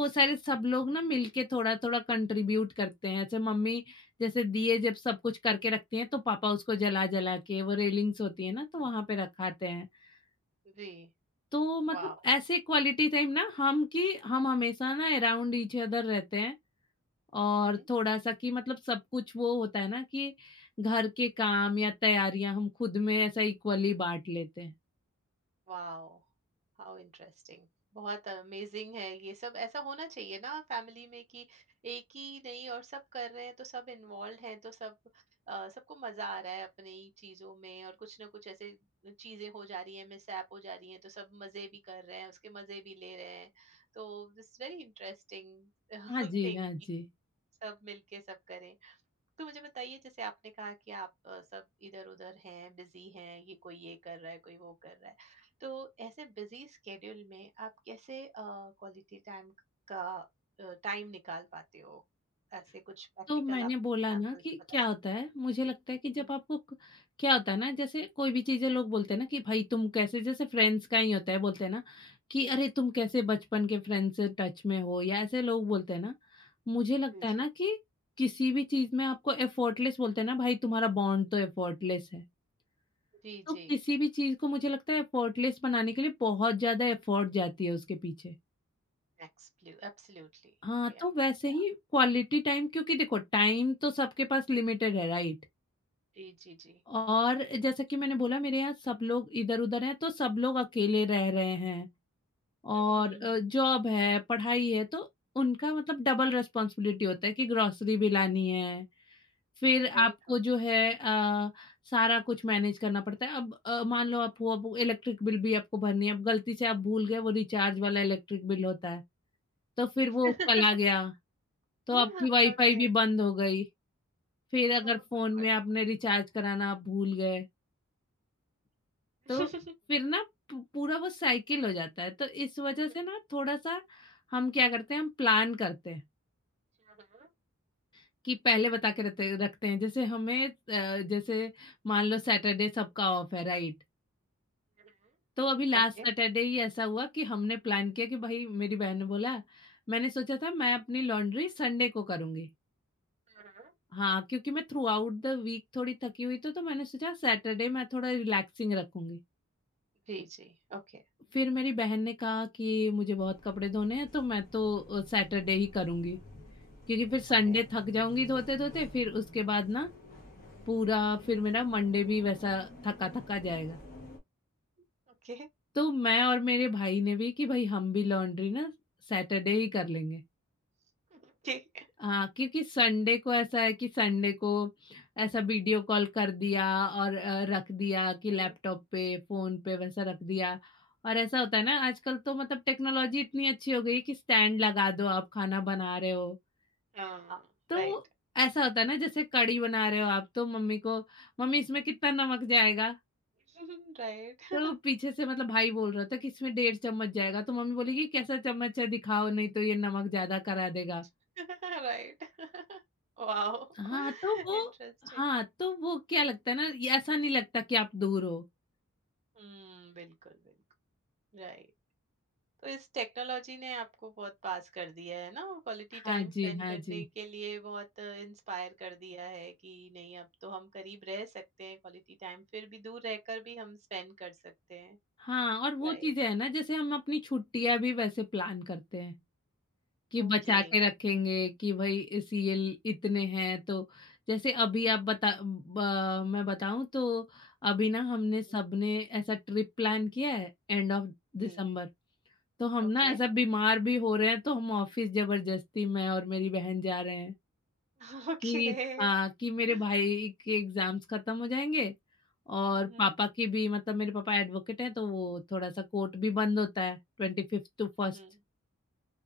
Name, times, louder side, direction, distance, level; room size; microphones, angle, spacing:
voice 1, 0.0-9.9 11.5-12.0 12.2-16.5 17.3-24.7 46.1-47.1 63.3-76.1 76.7-77.8 78.2-82.2 83.5-88.3 90.6-95.4 96.9-101.9 102.6-105.1 105.4-108.8 109.6-119.0 119.8-121.1 121.9-123.7 124.5-127.5 129.3-129.5 129.9-130.2 130.5-136.0 138.2-143.7 145.4-152.5 153.9-159.2 161.3-166.2 166.9-169.9 170.7-173.8 175.8-178.7 179.1-180.2 182.0-190.6 191.0-196.4 197.7-198.0 198.4-203.0 204.5-211.0 213.9-214.7 215.1-218.4 226.1-227.0 235.2-239.1 240.1-251.9 252.6-257.3 258.4-258.7 259.0-261.9 262.5-268.2, left 3 dB, 20° left, 0.4 m, -30 dB
voice 2, 10.7-11.1 11.9-12.2 17.6-17.9 25.7-26.2 26.8-27.7 27.9-34.9 35.5-46.7 47.6-49.0 49.4-59.5 59.9-60.3 60.6-62.0 62.5-63.7 64.1-64.4 66.2-66.3 72.4-72.6 77.1-77.4 83.2-83.7 89.2-90.4 90.9-91.0 91.5-91.6 96.2-96.8 102.7-103.4 109.9-110.4 120.0-120.6 121.9-122.9 124.8-125.0 125.3-125.5 129.3-129.7 136.9-137.3 144.8-144.9 145.7-146.1 153.3-153.7 160.1-161.0 167.5-167.6 175.2-175.5 181.1-181.9 188.3-188.5 196.9-198.0 203.5-204.7 211.4-212.8 213.2-215.2 219.4-220.5 221.3-221.6 222.6-235.0 235.8-236.1 240.2-240.8 248.5-248.6 251.4-251.6 252.8-253.2 258.0-259.1 259.7-259.8 262.7-263.1 268.0-268.3, right 4 dB, 30° right, 0.6 m, -42 dB
sound 1, 163.2-174.2, left 2 dB, 45° left, 0.9 m, -51 dB
2.6 x 2.3 x 2.3 m
head